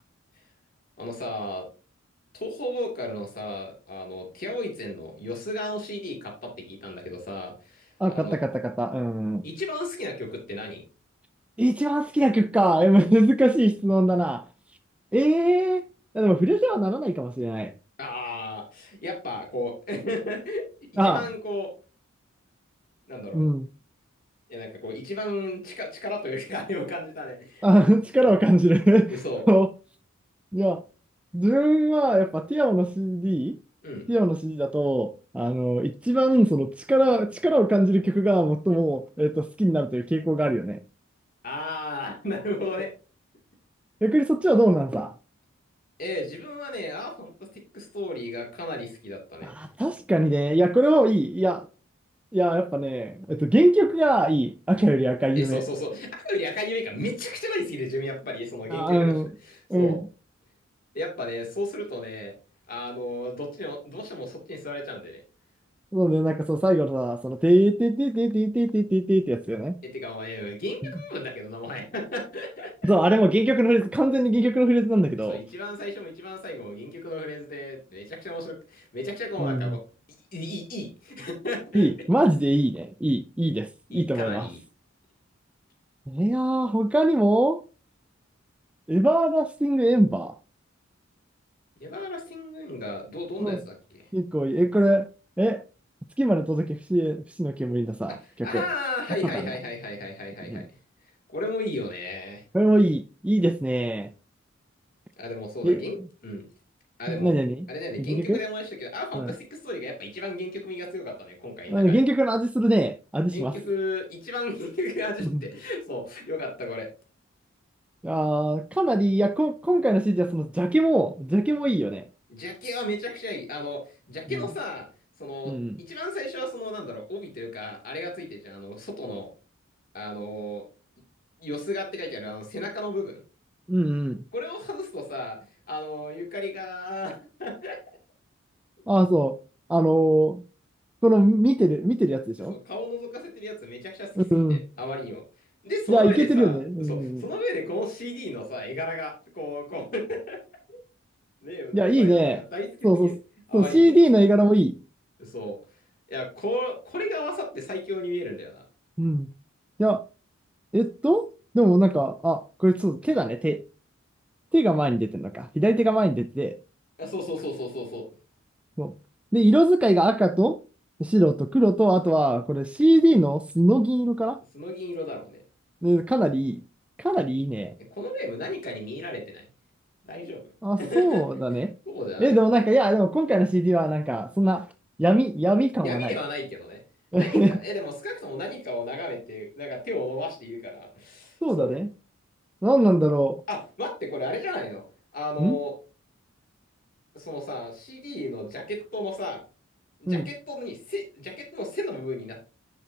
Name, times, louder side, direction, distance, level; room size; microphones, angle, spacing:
voice 1, 1.0-1.7 2.3-8.4 9.4-10.8 18.0-20.7 21.0-21.7 23.1-23.4 24.5-27.7 28.2-28.3 29.1-29.4 33.8-34.0 41.4-42.9 46.0-49.5 55.4-59.1 59.4-60.0 60.9-62.3 62.7-65.2 69.8-72.9 75.3-79.8 80.3-81.9 83.9-84.6 91.8-94.0 98.1-98.2 98.4-100.6 101.3-102.4 105.2-106.4 107.0-107.3 107.7-112.0 113.2-116.9 122.3-123.8 124.1-124.9 125.2-125.5 125.9-129.3 129.9-130.6 131.4-133.2 134.3-135.4 135.7-137.8 142.5-145.2 145.6-146.6 146.9-150.4 150.7-150.8 151.4-152.7 152.9-153.1 153.5-153.9 155.2-155.6 156.1-158.6 167.0-168.0 174.5-175.4 177.9-179.5 180.1-180.4 180.7-181.2 181.9-182.4 185.8-186.8 187.1-191.7 193.5-194.8 195.1-195.7 197.1-199.4 200.0-202.4, left 1 dB, 45° left, 2.7 m, -33 dB
voice 2, 8.0-9.5 11.6-14.4 15.1-15.8 16.1-17.7 21.0-21.2 23.3-23.7 27.6-29.2 29.5-29.7 30.5-30.8 31.3-33.6 34.1-40.8 44.0-45.1 49.4-51.7 52.3-55.6 58.7-59.3 59.7-60.0 65.9-69.8 72.8-75.4 79.4-79.8 81.7-83.7 83.9-84.5 86.1-87.6 88.9-90.3 93.4-93.6 94.1-95.1 95.4-95.6 96.2-98.7 99.2-99.5 100.5-100.6 102.5-104.1 105.6-105.8 107.1-107.7 108.1-108.4 109.1-109.3 111.7-113.5 115.2-115.4 118.0-122.1 125.5-125.8 133.7-134.2 138.9-139.3 139.7-140.4 141.0-142.6 144.2-144.6 145.9-147.2 151.7-152.4 152.8-153.2 153.5-154.8 159.0-159.3 159.8-160.0 160.7-161.3 161.5-163.6 164.5-166.6 168.8-168.9 169.3-170.6 171.0-174.4 175.8-176.6 177.0-177.7 180.6-181.7 182.2-184.7 185.0-186.1 187.1-187.6 191.4-191.9 192.6-193.4 195.4-195.6 200.1-200.3, right 1 dB, 5° right, 0.3 m, -22 dB
10.5 x 7.0 x 2.8 m
head